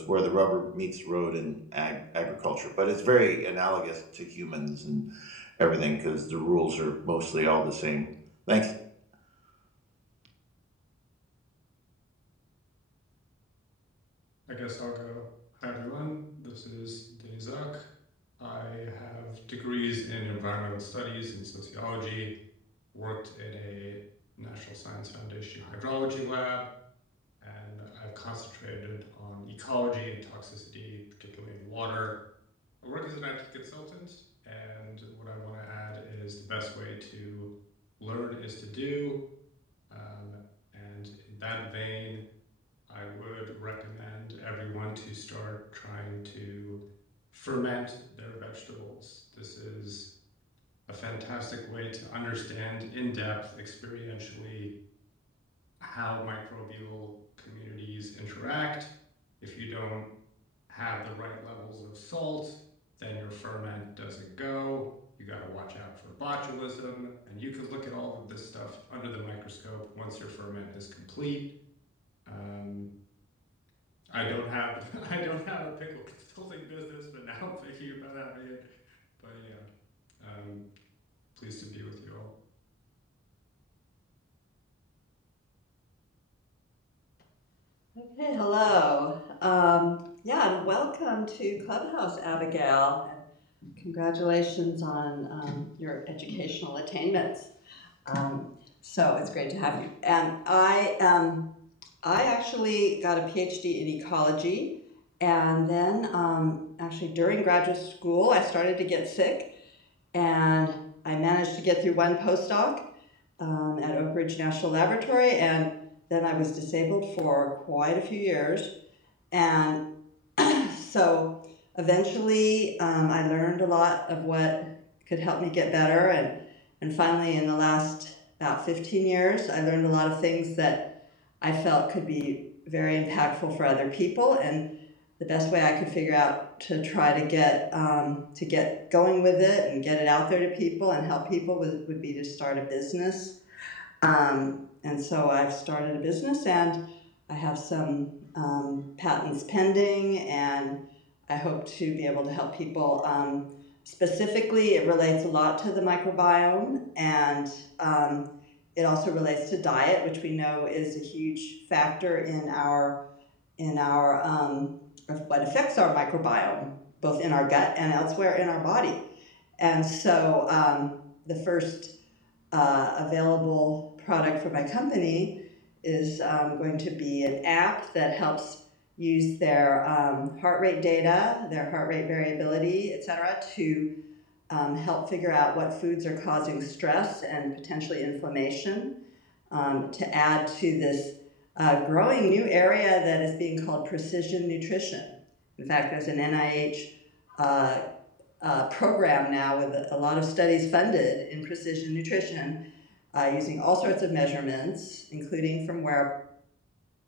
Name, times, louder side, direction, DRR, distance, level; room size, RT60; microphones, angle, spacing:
voice 1, 0.0-8.1 8.5-8.7, right 1 dB, 35° right, 3 dB, 1.8 m, -28 dB
voice 2, 14.5-15.3 15.5-17.9 18.4-22.3 22.9-24.0 24.4-26.7 27.4-32.1 32.8-37.5 38.0-39.2 39.9-40.4 40.7-42.2 42.9-46.8 47.3-50.1 50.9-54.7 55.8-57.1 57.4-58.9 59.4-60.1 60.7-62.6 63.0-64.8 65.2-71.4 72.3-72.9 74.1-79.0 79.2-79.7 80.2-80.6 81.4-82.3, left 1 dB, 75° left, -3 dB, 2.9 m, -38 dB
voice 3, 88.0-93.2 93.6-97.4 97.7-98.5 98.8-101.4 102.0-104.7 105.2-109.4 110.1-110.8 111.0-112.8 113.4-115.7 116.1-118.7 119.3-119.8 120.4-121.3 121.7-124.7 125.1-126.3 126.8-130.8 131.4-132.4 132.7-134.7 135.2-144.6 144.8-146.8 147.3-150.8 151.3-153.5 153.9-158.2 158.8-163.0 163.6-164.7 165.1-166.7 167.0-169.0 169.6-170.9 171.3-171.8 172.5-175.3 175.8-178.6 179.0-183.9 184.5-188.9 189.5-191.1 191.6-195.1 195.6-196.9 197.3-197.9 198.4-202.6 203.1-206.0, left 2 dB, 50° left, 3 dB, 1.6 m, -26 dB
17.5 x 9.1 x 3.2 m, 0.65 s
head